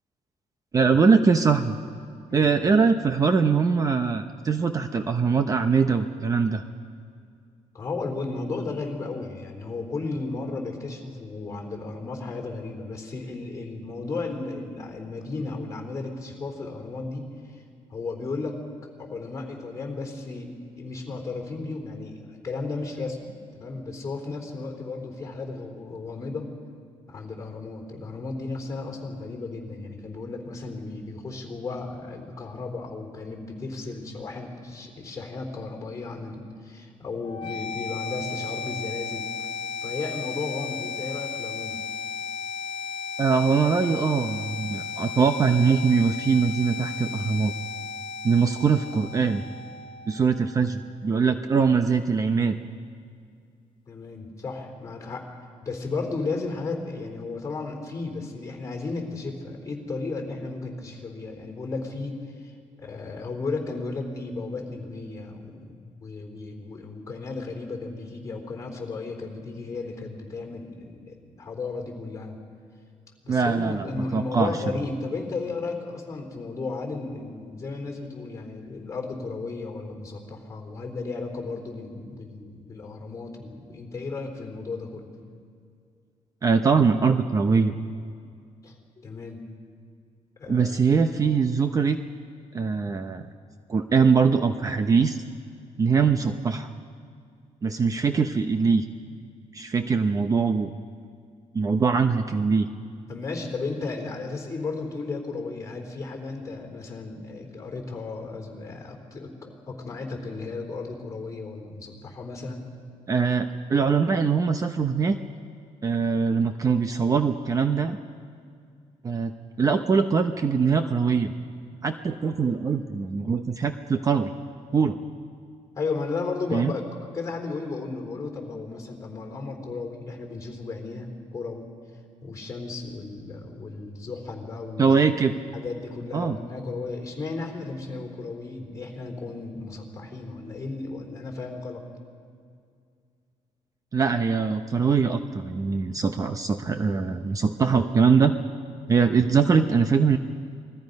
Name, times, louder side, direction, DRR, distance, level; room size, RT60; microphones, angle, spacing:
voice 1, 0.7-1.8 2.3-6.6 43.2-47.5 48.2-49.4 50.1-52.6 73.3-74.5 86.4-87.7 90.5-92.0 92.5-93.2 93.7-95.2 95.8-96.7 97.6-98.9 99.5-100.7 101.5-102.7 113.1-115.2 115.8-118.0 119.0-119.3 119.6-121.3 121.8-124.3 124.7-125.0 126.5-126.7 134.8-135.3 136.1-136.4 143.9-148.3 148.9-150.2, right 5 dB, 25° right, 8 dB, 0.7 m, -22 dB
voice 2, 2.3-2.6 7.7-17.6 17.9-18.6 19.0-23.3 23.6-26.5 27.1-39.3 39.8-41.8 50.0-50.1 53.9-55.3 55.6-72.4 73.2-85.1 88.6-89.4 90.4-90.8 103.1-112.7 125.7-131.7 132.2-134.9 135.5-141.8 148.8-149.0, left 3 dB, 25° left, 2 dB, 3.5 m, -34 dB
sound 1, 37.2-51.2, left 5 dB, 40° left, 0.9 m, -35 dB
27.5 x 21.0 x 5.4 m, 2.3 s
cardioid pair, 160°, 13 cm